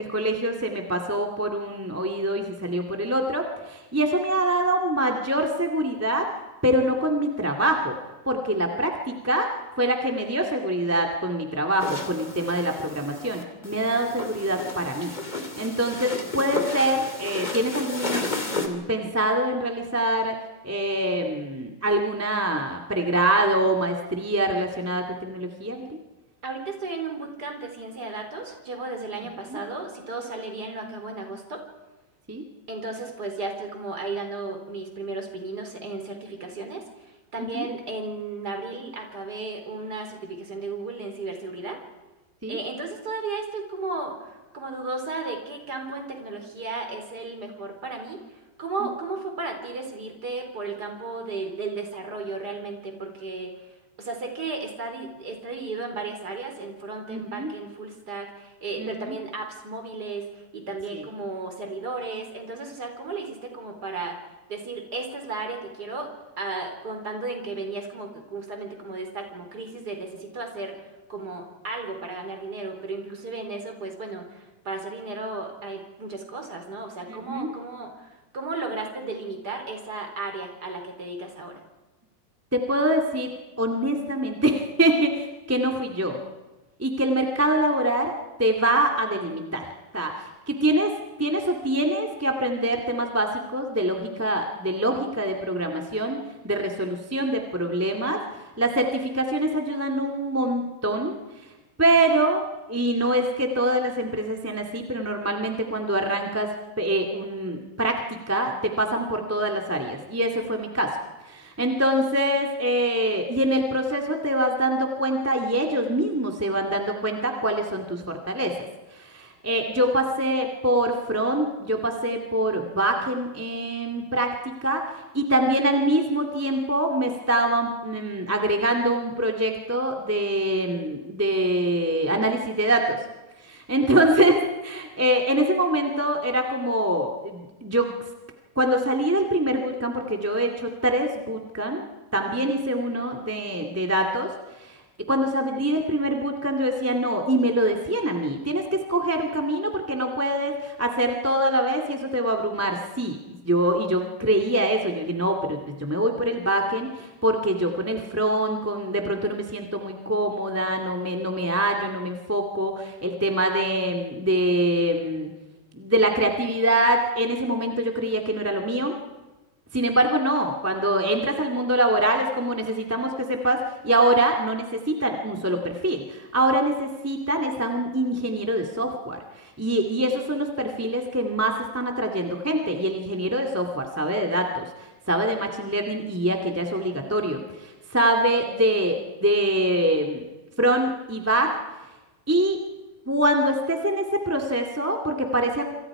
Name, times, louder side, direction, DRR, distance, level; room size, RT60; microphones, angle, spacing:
voice 1, 0.0-6.3 6.6-8.0 8.2-15.1 15.6-20.3 20.6-25.9 29.5-29.6 32.3-32.4 37.5-37.6 42.4-42.6 57.1-57.5 58.8-59.2 60.9-61.0 77.1-77.5 82.5-83.3 83.6-86.2 86.8-88.1 88.4-89.7 89.9-90.9 91.2-96.2 96.4-98.2 98.6-101.2 101.8-102.4 102.7-106.5 106.8-110.9 111.3-118.6 118.9-124.8 125.1-133.0 133.4-137.9 138.5-141.8 142.1-144.3 144.6-144.7 145.1-153.2 153.4-165.3 165.7-168.9 169.7-190.3 190.6-191.5 192.3-192.6 193.0-195.6, right 1 dB, 5° right, 2 dB, 1.5 m, -24 dB
sound 1, 11.8-18.7, left 2 dB, 15° left, 2.1 m, -33 dB
voice 2, 26.4-31.6 32.7-41.8 42.5-64.2 64.5-66.1 66.4-70.7 71.1-81.6, right 3 dB, 25° right, 4 dB, 4.4 m, -34 dB
27.0 x 27.0 x 5.0 m, 1.1 s
omnidirectional pair, 4.0 m